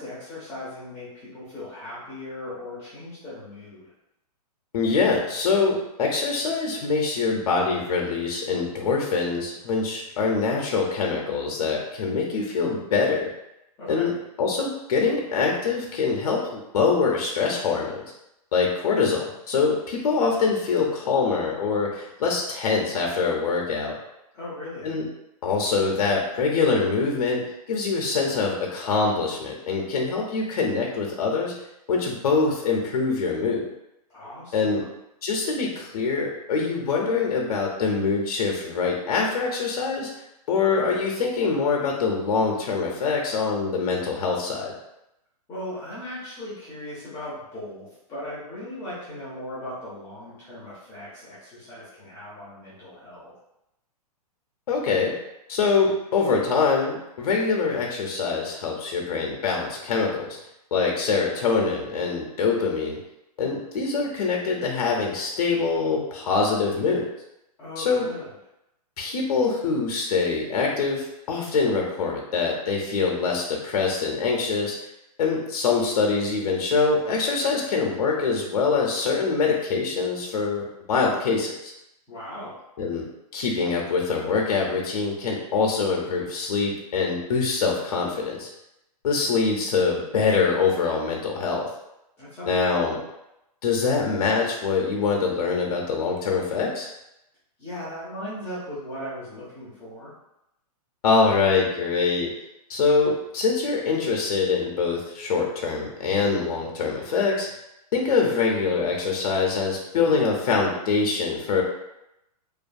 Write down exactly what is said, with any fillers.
exercising make people feel happier or change their mood? Yeah, so exercise makes your body release endorphins, which are natural chemicals that can make you feel better. Okay. And also, getting active can help lower stress hormones like cortisol. So people often feel calmer or less tense after a workout. Oh, really? And also, that regular movement gives you a sense of accomplishment and can help you connect with others, which both improve your mood. And Awesome. just to be clear, are you wondering about the mood shift right after exercise? Or are you thinking more about the long term effects on the mental health side? Well, I'm actually curious about both, but I'd really like to know more about the long-term effects exercise can have on mental health. Okay, so over time, regular exercise helps your brain balance chemicals like serotonin and dopamine, and these are connected to having stable, positive moods. Oh, So, good. people who stay active often report that they feel less depressed and anxious, and some studies even show exercise can work as well as certain medications for mild cases. Wow. And keeping up with a workout routine can also improve sleep and boost self confidence. This leads to better overall mental health. That sounds Now, great. does that match what you wanted to learn about the long term effects? Yeah, that lines up with what I was looking for. All right, great. So, since you're interested in both short term and long term effects, think of regular exercise as building a foundation for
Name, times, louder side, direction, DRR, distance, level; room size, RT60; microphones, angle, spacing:
voice 1, 0.0-3.8 13.8-14.1 24.3-25.0 34.1-34.9 45.5-53.3 67.6-68.3 82.1-82.6 92.2-92.8 97.6-100.1, left 1 dB, 10° left, -10 dB, 0.6 m, -38 dB
voice 2, 4.7-13.2 13.9-14.1 14.4-18.0 18.5-24.0 24.8-25.1 25.4-31.5 31.9-33.7 34.5-34.8 35.2-40.1 40.5-44.7 54.7-55.1 55.5-60.4 60.7-63.0 63.4-67.1 67.8-68.1 69.0-74.8 75.2-81.7 82.8-83.1 83.3-88.5 89.0-91.7 92.5-93.0 93.6-96.9 101.0-102.3 102.7-107.5 107.9-111.6, left 4 dB, 65° left, 0 dB, 0.6 m, -24 dB
2.5 x 2.3 x 2.5 m, 0.87 s
hypercardioid pair, 160°, 21 cm